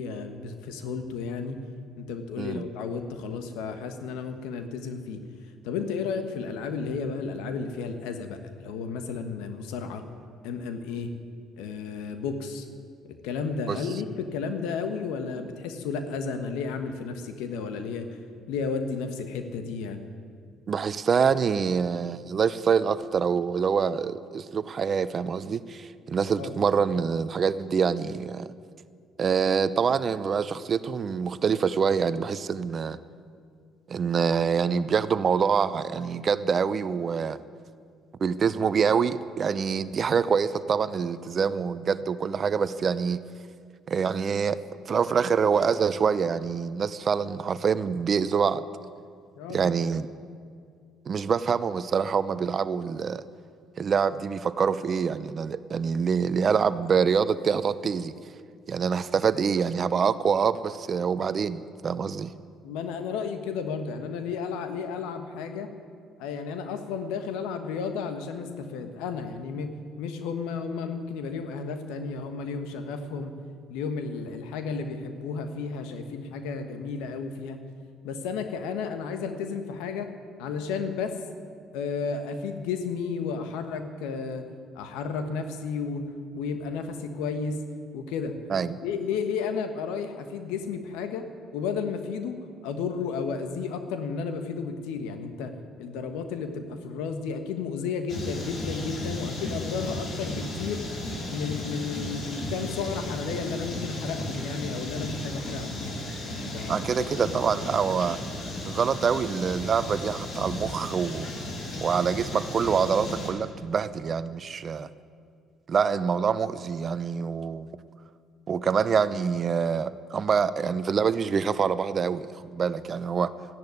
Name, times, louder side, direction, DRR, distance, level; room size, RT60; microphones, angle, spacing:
voice 1, 0.0-1.6 2.0-5.2 5.6-10.0 10.4-11.1 11.6-12.7 13.1-18.1 18.5-20.0 26.4-26.5 49.4-49.7 62.6-65.7 66.2-73.4 73.7-77.6 78.0-80.1 80.4-81.2 81.7-84.5 84.7-86.1 86.3-87.6 87.9-88.4 88.8-100.9 101.3-106.0 106.5-106.8 107.2-107.4 107.9-108.1, left 5 dB, 80° left, 8 dB, 1.4 m, -33 dB
voice 2, 20.7-28.5 29.2-33.0 33.9-37.4 38.2-43.2 43.9-44.6 44.9-48.6 49.5-50.1 51.1-53.2 53.8-58.1 58.7-62.3 88.5-88.8 106.7-108.2 108.7-111.3 111.8-114.9 115.7-117.7 118.5-123.3, right 6 dB, 45° right, 15 dB, 0.7 m, -25 dB
sound 1, 98.1-113.3, left 1 dB, 55° left, 3.7 m, -35 dB
14.0 x 10.5 x 9.6 m, 2.2 s
supercardioid pair, 65°, 0 cm